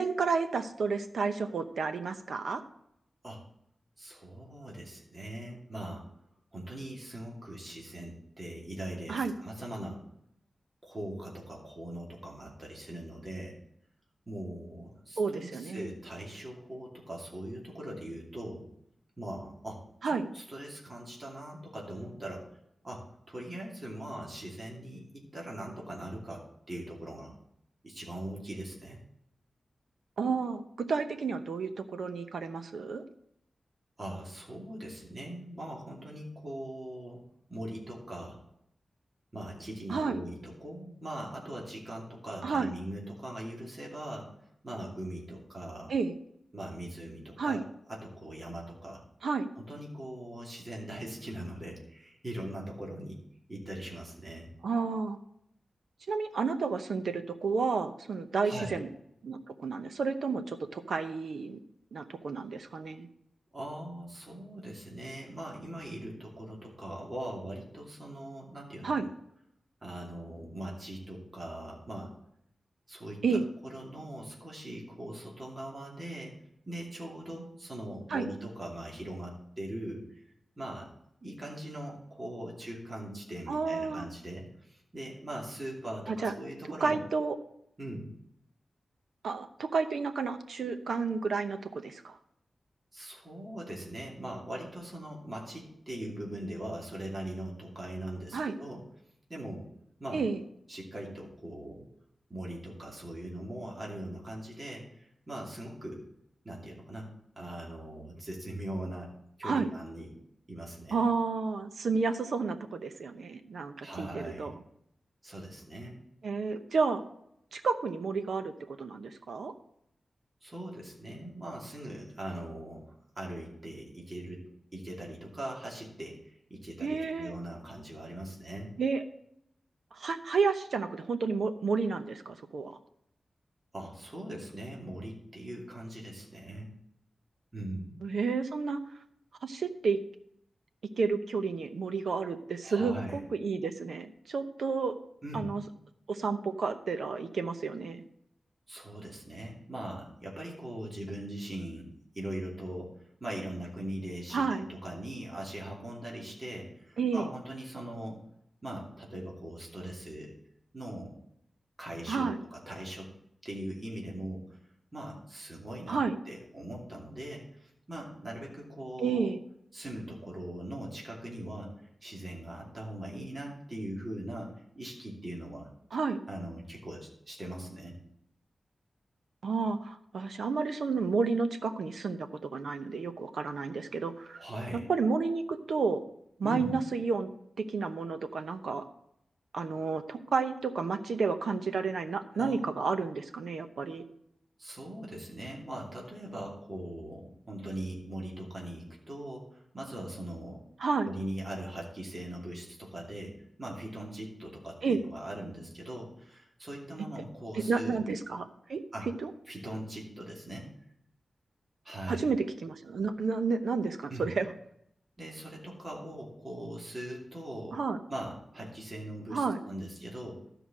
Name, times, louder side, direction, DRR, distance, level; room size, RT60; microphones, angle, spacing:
voice 1, 0.0-2.6 9.1-9.3 15.2-15.9 20.0-20.3 30.2-33.0 39.9-40.2 42.4-42.7 45.9-46.1 47.4-47.6 49.2-49.5 54.6-55.2 56.1-58.9 59.2-61.6 61.9-63.1 68.8-69.0 73.2-73.5 78.1-78.3 83.5-84.1 86.1-86.4 86.8-87.4 89.2-92.2 98.3-98.5 100.1-100.4 109.4-109.7 110.9-114.5 116.2-117.0 117.5-119.5 126.8-127.3 128.8-129.0 130.0-132.8 138.0-138.8 139.4-140.0 141.0-145.0 145.3-145.6 146.1-148.0 154.3-154.6 157.0-157.3 162.1-162.4 165.9-166.2 169.0-169.4 175.9-176.2 179.4-184.4 184.9-186.0 186.4-187.3 187.6-188.8 189.5-194.0 200.8-201.1 204.8-205.0 207.5-208.8 209.2-209.3 212.1-214.5 217.7-218.0 219.3-219.6, right 4 dB, 80° right, 8 dB, 0.8 m, -31 dB
voice 2, 4.0-6.1 6.5-10.0 10.8-13.6 14.3-18.7 19.2-22.4 22.8-26.4 26.7-27.3 27.8-29.0 34.0-37.2 37.5-38.4 39.3-44.3 44.6-45.9 46.5-47.6 47.9-49.0 49.6-53.2 53.5-54.5 58.4-58.8 63.5-68.9 69.8-72.1 72.9-76.4 76.7-80.2 80.6-80.9 81.2-87.0 87.8-88.1 92.9-98.8 99.3-99.7 100.0-100.2 100.7-101.8 102.3-106.0 106.4-109.1 109.4-110.1 110.5-111.0 113.8-114.5 115.2-116.0 120.4-128.7 133.7-136.7 137.5-137.9 142.6-143.2 145.2-145.5 148.7-152.9 153.2-158.2 158.6-160.3 160.7-161.1 161.8-163.1 163.4-164.6 164.9-166.0 166.3-169.3 169.7-171.7 172.0-175.7 176.3-178.0 184.4-184.9 186.4-186.7 192.3-192.7 194.6-200.6 201.0-208.0 208.9-209.1 209.5-210.7 211.8-212.2 214.1-214.3 215.2-217.8 218.1-220.4, right 1 dB, 30° right, -3 dB, 2.6 m, -41 dB
13.0 x 5.0 x 6.1 m, 0.74 s
wide cardioid pair, 125°, 0 cm